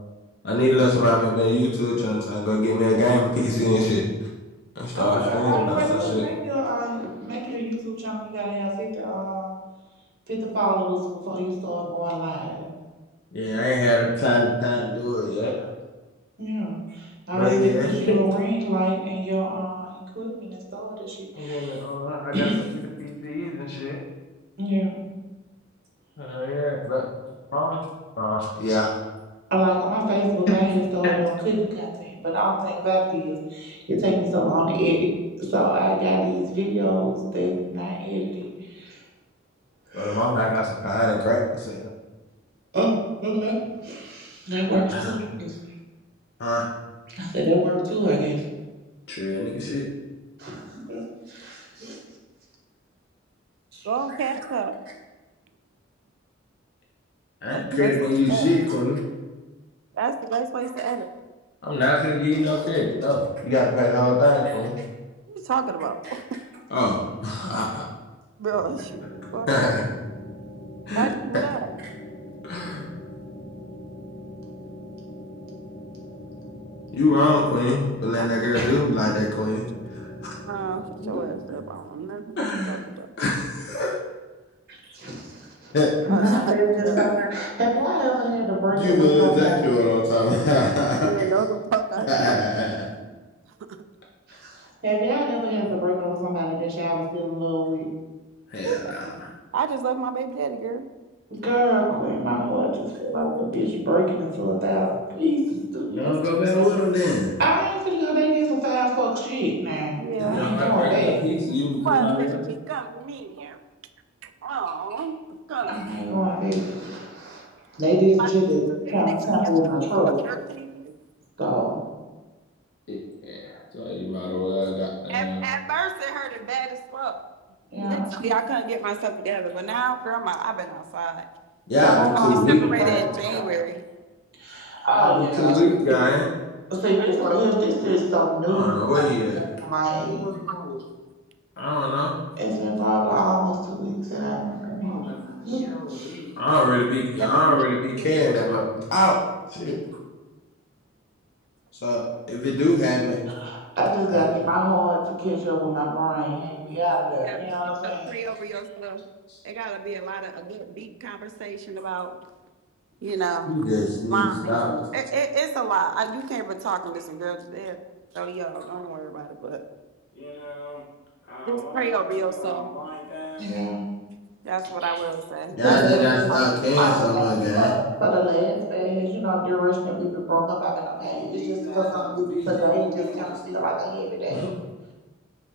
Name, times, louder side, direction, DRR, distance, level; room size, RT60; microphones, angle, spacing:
voice 1, 0.4-4.0 4.8-6.2 13.3-15.7 17.3-18.2 21.3-22.6 23.0-24.0 26.2-27.1 27.5-27.8 28.2-28.9 39.9-41.9 44.9-45.1 46.4-46.7 49.1-49.8 57.4-59.0 61.6-64.8 66.7-67.8 69.5-69.8 70.9-71.1 71.3-71.4 72.4-72.9 76.9-79.7 81.0-81.2 82.4-82.8 83.2-84.0 85.7-85.9 88.8-91.1 92.1-92.9 98.5-99.3 105.9-107.3 110.2-112.4 122.9-125.4 131.7-133.0 134.9-136.2 138.5-139.4 140.2-140.8 141.6-142.2 144.8-149.2 149.5-149.8 151.8-153.2 154.1-154.2 156.1-156.2 156.5-156.6 163.5-164.8 170.2-170.8 171.3-173.4 175.5-177.7 181.1-182.0 182.3-183.6 184.3-184.5, left 1 dB, 60° left, -2 dB, 0.5 m, -23 dB
voice 2, 5.0-9.5 10.3-12.7 16.4-21.8 22.3-22.6 24.6-25.0 29.5-35.1 35.4-39.0 39.9-40.2 42.7-43.6 43.8-45.6 47.2-48.4 50.4-52.0 53.7-53.9 54.2-54.3 58.4-58.8 66.0-66.2 78.5-78.7 84.9-85.7 86.0-89.6 94.3-97.9 101.3-102.7 103.0-106.1 107.4-111.2 115.7-117.4 117.8-118.6 118.9-120.1 121.4-121.8 127.7-128.0 131.8-133.4 134.4-135.5 136.7-139.0 139.7-140.2 142.4-146.2 153.4-158.1 173.4-173.9 174.8-175.0 175.6-176.3 176.8-177.2 177.6-177.8 178.0-184.4, right 1 dB, 55° right, -2 dB, 1.1 m, -24 dB
voice 3, 53.8-54.8 57.5-57.9 58.3-58.5 60.0-61.1 65.3-66.2 68.4-69.7 70.9-71.7 78.2-78.3 80.0-80.1 80.4-83.1 86.1-86.6 86.8-87.0 91.0-92.4 92.7-93.3 98.6-99.0 99.5-100.9 106.0-106.2 106.6-106.8 110.0-110.4 111.6-112.4 112.7-113.6 114.2-115.8 117.2-117.3 118.2-118.3 120.0-120.9 125.1-127.2 127.8-131.3 132.6-133.8 135.5-135.6 137.0-137.1 142.5-142.6 147.2-147.6 148.0-148.1 157.3-157.4 157.8-159.0 159.4-162.2 163.0-163.5 164.1-164.6 164.9-167.8 168.1-169.6 171.5-172.7 174.4-176.6, right 6 dB, 85° right, 10 dB, 0.3 m, -28 dB
sound 1, 68.5-81.6, left 1 dB, 90° left, 0.9 m, -40 dB
5.6 x 2.4 x 3.2 m, 1.2 s
head